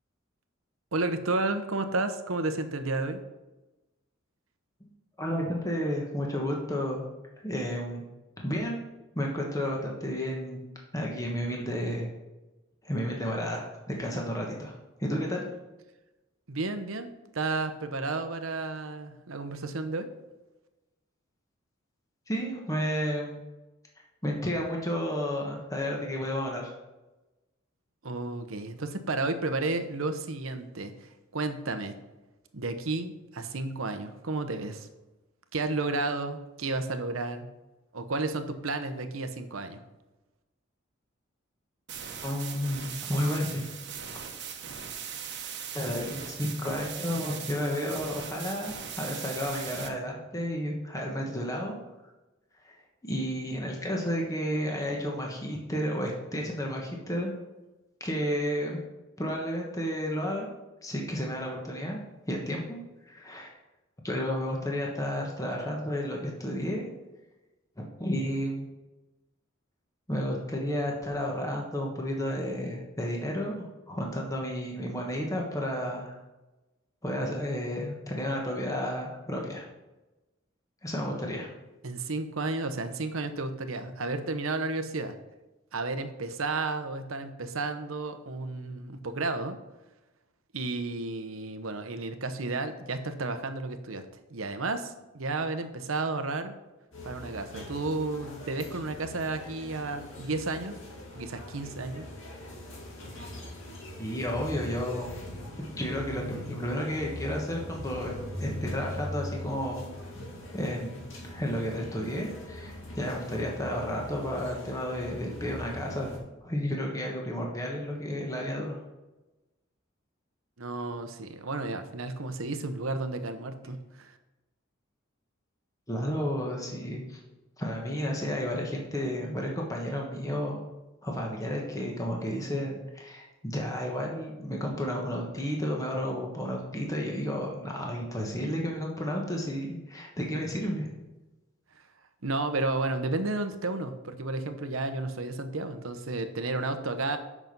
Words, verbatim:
Hola Cristóbal, ¿cómo estás? ¿Cómo te sientes el día de hoy? Hola Vicente, mucho gusto. Em, Bien, me encuentro bastante bien aquí en mi humilde, en mi humilde morada, descansando un ratito. ¿Y tú qué tal? Bien, bien. ¿Estás preparado para la conversación de hoy? Sí, me, me intriga mucho saber de qué podemos hablar. Ok, entonces para hoy preparé lo siguiente. Cuéntame, de aquí a cinco años, ¿cómo te ves? ¿Qué has logrado? ¿Qué vas a lograr? ¿O cuáles son tus planes de aquí a cinco años? Um, muy bueno. Eh, cinco años, yo me veo, ojalá, haber sacado mi carrera adelante y haberme titulado. Y en el caso de que haya hecho un magíster o esté haciendo el magíster, que probablemente lo haga, si es que se me da la oportunidad y el tiempo, pero me gustaría estar trabajando en lo que estudié y me gustaría estar ahorrando un poquito de, de dinero, juntando mi- mis moneditas para poder hacer, eh, tener una propiedad propia. Eso me gustaría. En cinco años, o sea, en cinco años te gustaría haber terminado la universidad, haber empezado, estar empezando un, un posgrado. Y bueno, en el caso ideal, ya estar trabajando en lo que estudiaste. Y además, ya haber empezado a ahorrar para una casa. ¿Tú te ves con una casa de aquí a diez años? Quizás quince años. Y obvio, yo, yo creo que lo, lo primero que quiero hacer cuando esté trabajando así como en, en lo que estudié, ya me gustaría estar ahorrando para el tema de, del pie de una casa. Y yo creo que algo primordial es lo que es el área duro. No, sí. Bueno, y al final, como se dice, un lugar donde caer muerto. Claro, sí, para mí, no sé, hay varias gente, varios compañeros míos o familiares que como que dicen, ya igual me compro una- un autito, me ahorro por un autito, y yo digo, no, imposible que me compre un auto, si, ¿de qué me sirve? No, pero bueno, depende de dónde esté uno. Porque, por ejemplo, ya yo no soy de Santiago. Entonces, tener un auto acá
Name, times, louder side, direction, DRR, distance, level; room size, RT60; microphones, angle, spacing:
voice 1, 0.9-3.2 16.5-20.1 28.0-31.9 32.5-34.9 35.5-37.5 37.9-39.8 81.8-85.1 85.7-89.6 90.5-94.0 94.3-96.5 97.0-100.8 101.1-102.1 120.6-124.2 141.7-141.8 142.2-147.2, right 3 dB, 80° right, 9 dB, 0.9 m, -32 dB
voice 2, 5.2-7.1 7.4-8.1 8.4-8.8 9.1-10.6 10.9-12.1 12.8-15.4 22.3-23.4 24.2-26.7 42.2-43.7 45.7-51.8 52.6-52.8 53.0-57.3 58.0-58.8 59.2-60.5 60.8-62.0 62.3-62.8 63.1-63.5 64.0-66.9 68.0-68.7 70.1-76.2 77.0-79.6 80.8-81.5 104.0-105.1 105.8-109.8 110.5-116.1 116.4-118.8 125.9-127.2 127.6-130.6 131.0-140.9, equal, 15° left, -1 dB, 1.3 m, -32 dB
sound 1, 41.9-49.9, right 8 dB, 60° right, 1.2 m, -39 dB
sound 2, 96.9-116.2, left 1 dB, 70° left, 2.4 m, -42 dB
8.1 x 6.1 x 5.4 m, 1.1 s
head